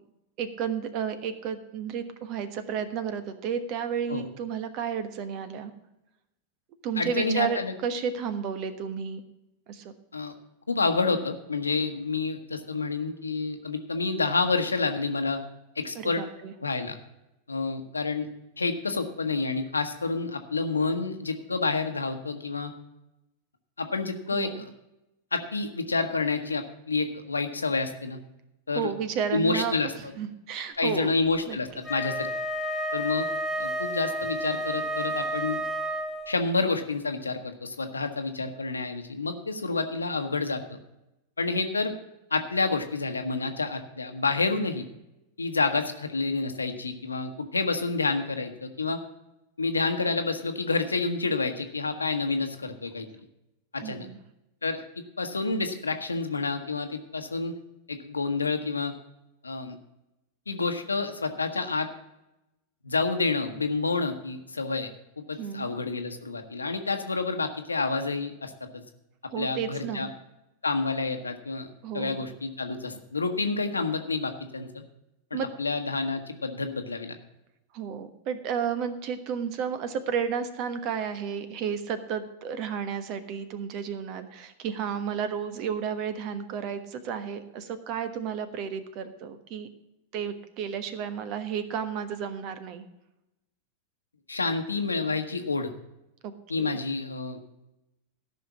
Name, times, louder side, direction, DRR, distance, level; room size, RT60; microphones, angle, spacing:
voice 1, 0.4-5.7 6.8-9.2 9.7-9.9 15.9-16.5 24.3-24.6 28.7-31.1 31.5-31.6 53.8-54.2 65.4-65.7 69.3-70.1 71.8-72.3 75.3-75.5 77.7-89.7 90.1-92.8 96.2-96.7, right 7 dB, 45° right, 11 dB, 1.3 m, -32 dB
voice 2, 7.0-7.7 10.1-10.3 10.7-15.4 15.8-16.2 16.6-16.9 17.5-18.3 18.6-22.7 23.8-24.7 25.3-28.2 28.7-28.9 29.3-29.9 30.8-32.3 32.9-33.3 33.6-35.6 36.3-40.8 41.4-41.9 42.3-44.8 45.4-49.0 49.6-53.1 53.7-54.1 54.6-54.8 55.2-57.5 57.9-58.9 59.4-59.8 60.5-61.9 62.8-68.8 69.4-70.1 70.6-71.7 71.9-74.7 75.3-77.2 94.3-95.7 96.5-97.5, left 3 dB, 90° left, 7 dB, 1.1 m, -29 dB
Wind instrument woodwind instrument, 31.8-36.4, right 1 dB, ahead, 2.0 m, -31 dB
13.5 x 5.7 x 7.1 m, 0.92 s
hypercardioid pair, 95°, 0 cm